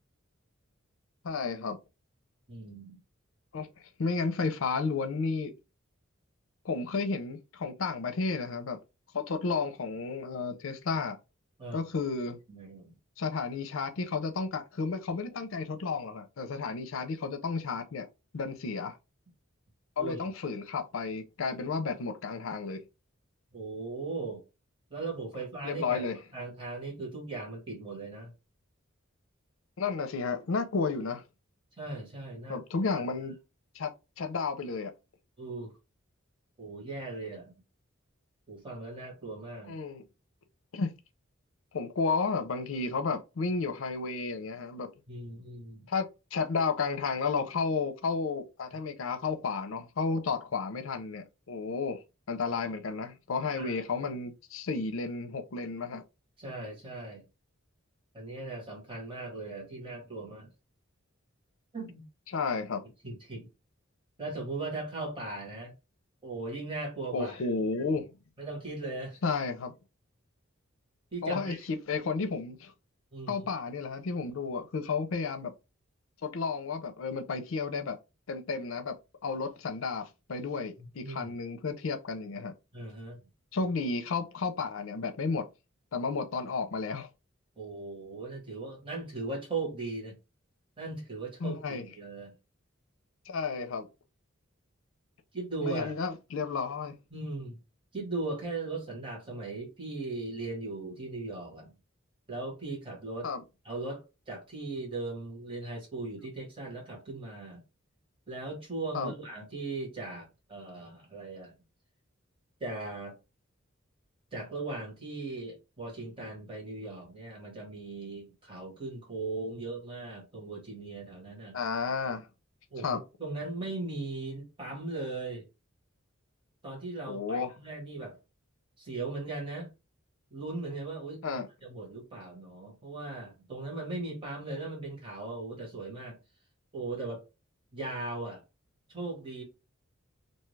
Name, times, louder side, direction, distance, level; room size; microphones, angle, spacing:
voice 1, 1.2-1.8 3.5-3.7 4.0-5.5 6.6-8.8 9.1-11.2 11.7-12.4 13.2-18.1 18.3-18.9 20.0-22.8 25.6-26.2 29.8-31.2 32.5-33.4 33.7-33.9 34.2-34.9 39.7-40.0 40.7-40.9 41.7-44.9 45.9-52.0 52.3-56.0 62.3-62.8 67.1-68.1 69.2-69.7 71.2-72.7 73.3-75.5 76.2-78.0 78.3-78.9 79.2-82.5 83.5-85.4 85.9-87.1 91.4-91.8 93.3-93.9 95.6-96.9 103.2-103.4 108.9-109.1 121.5-122.3 122.8-123.0 127.1-127.5 131.2-131.5, left 4 dB, 75° left, 0.5 m, -32 dB
voice 2, 2.5-3.0 11.6-11.9 12.5-12.9 20.0-20.3 23.5-24.4 24.9-26.0 26.3-28.3 31.8-32.6 35.4-35.8 36.6-37.5 38.5-39.8 45.1-45.8 53.5-53.8 56.4-57.2 58.1-60.5 61.7-62.0 63.0-63.5 64.2-65.7 66.2-67.5 68.4-69.2 71.1-71.7 73.1-73.4 80.4-80.5 81.0-81.3 82.7-83.2 87.6-90.1 90.8-92.3 95.3-95.9 97.1-97.6 97.9-101.7 102.3-103.3 103.6-107.6 108.3-111.5 112.6-113.2 114.3-121.6 122.7-125.4 126.6-128.2 128.8-129.7 130.3-136.2 136.7-137.2 137.7-138.4 138.9-139.4, right 3 dB, 25° right, 1.3 m, -38 dB
2.7 x 2.3 x 3.1 m
head